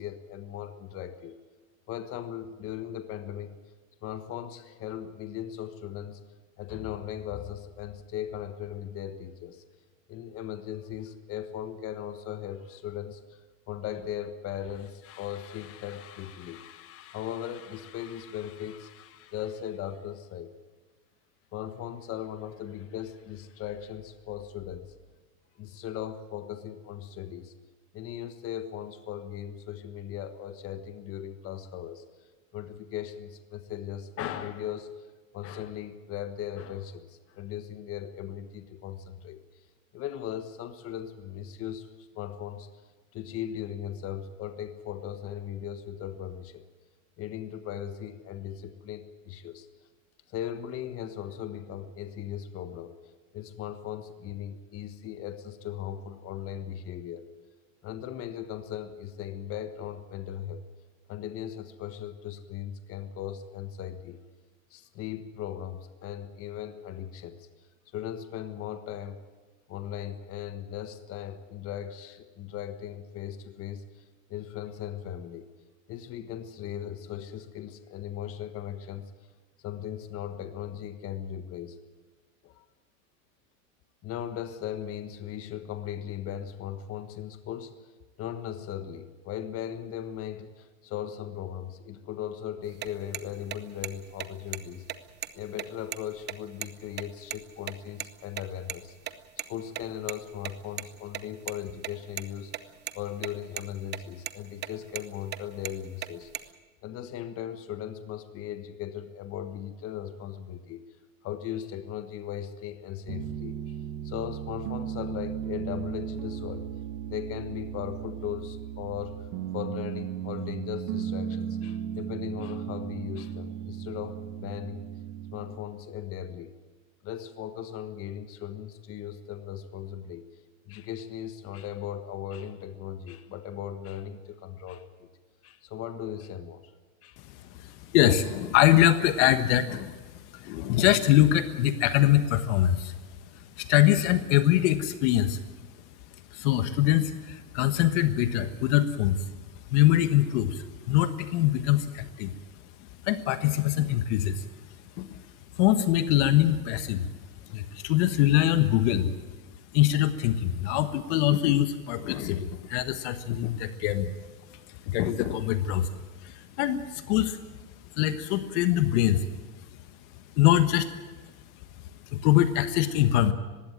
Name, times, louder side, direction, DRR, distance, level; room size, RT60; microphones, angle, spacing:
voice 1, 0.0-1.4 1.9-3.6 4.0-6.2 6.6-9.6 10.1-13.4 13.7-20.5 21.5-24.9 25.6-27.5 27.9-32.0 32.5-34.9 35.3-39.4 39.9-42.7 43.1-46.6 47.2-49.7 50.3-52.9 53.3-57.2 57.8-60.6 61.1-64.2 64.7-67.5 67.9-69.2 69.7-74.0 74.3-75.5 75.9-79.1 79.6-81.8 82.4-82.6 84.0-87.8 88.2-94.9 95.3-106.3 106.8-110.8 111.2-113.8 114.0-116.7 117.1-124.9 125.3-126.5 127.0-130.2 130.7-135.1 135.4-136.7 137.0-137.2, left 10 dB, 35° left, 9 dB, 1.4 m, -38 dB
sound 1, 92.7-97.7 98.0-98.1 98.4-98.5 98.7-98.8 99.1-99.2 99.4-99.5 99.8-100.8 101.1-101.6 101.8-102.6 102.9-103.3 103.6-104.0 104.3-104.4 104.6-105.0 105.3-106.5, right 12 dB, 25° right, 0.9 m, -35 dB
Piano, 113.1-125.6, right 10 dB, 50° right, 1.7 m, -36 dB
voice 2, 137.4-142.9 143.3-145.4 146.3-149.2 149.7-152.3 153.0-154.4 155.0-155.2 155.5-157.1 157.4-159.1 159.7-164.1 164.9-167.4 167.9-169.4 170.4-171.0 172.1-173.3, left 13 dB, 55° left, 10 dB, 1.4 m, -23 dB
20.5 x 16.0 x 9.1 m, 1.3 s
supercardioid pair, 135°, 41 cm